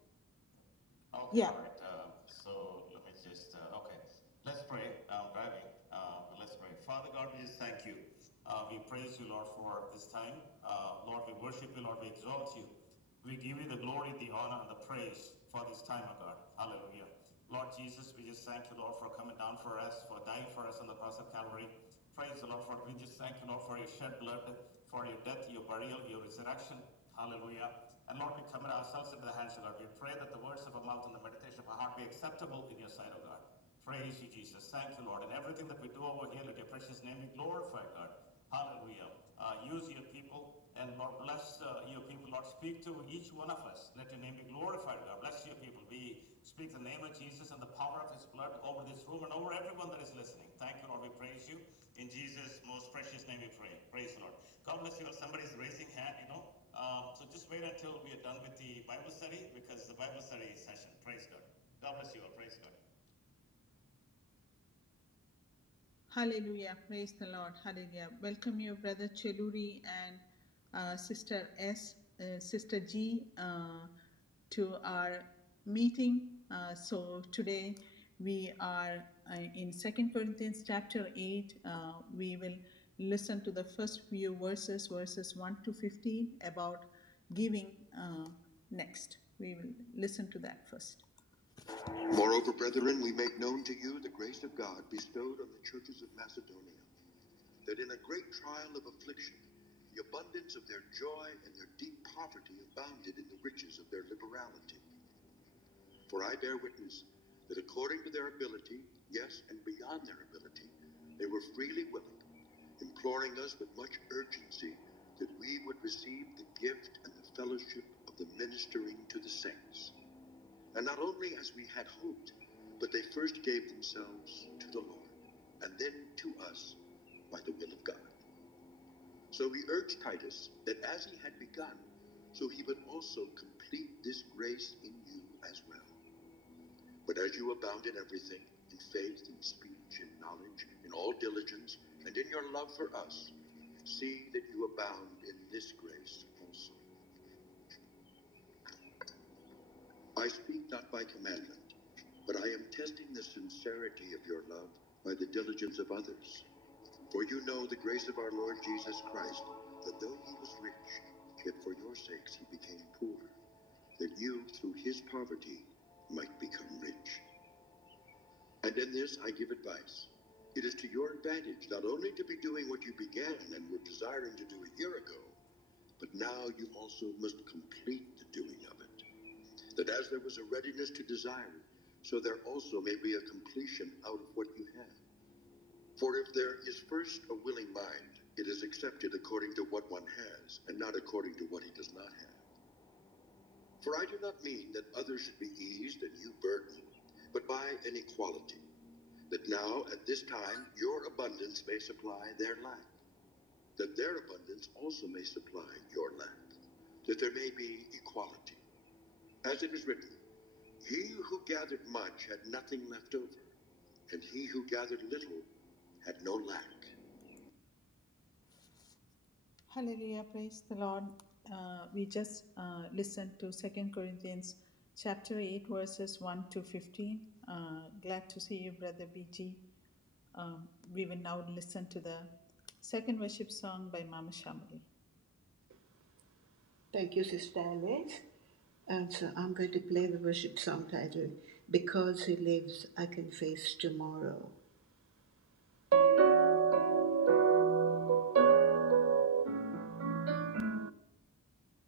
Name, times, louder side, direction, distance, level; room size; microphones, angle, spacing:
voice 1, 1.1-4.2 4.4-5.7 5.9-8.0 8.4-12.7 13.2-17.1 17.5-21.7 22.2-24.6 24.9-26.8 27.1-27.7 28.1-33.4 33.8-38.1 38.5-40.4 40.7-46.2 46.6-51.6 51.9-56.4 56.7-61.4 61.8-62.7, left 3 dB, 80° left, 1.9 m, -46 dB
voice 2, 66.1-70.2 70.7-71.9 72.2-74.1 74.5-75.2 75.6-76.2 76.5-88.3 88.7-90.9 91.6-213.5 213.7-217.5 218.8-218.9 219.7-221.1 221.4-224.5 225.0-229.6 230.3-232.3 232.8-234.8, left 3 dB, 15° left, 0.5 m, -43 dB
voice 3, 236.9-238.2 238.9-241.3 241.7-244.5 245.9-250.9, right 6 dB, 60° right, 0.5 m, -30 dB
18.0 x 14.5 x 2.2 m
head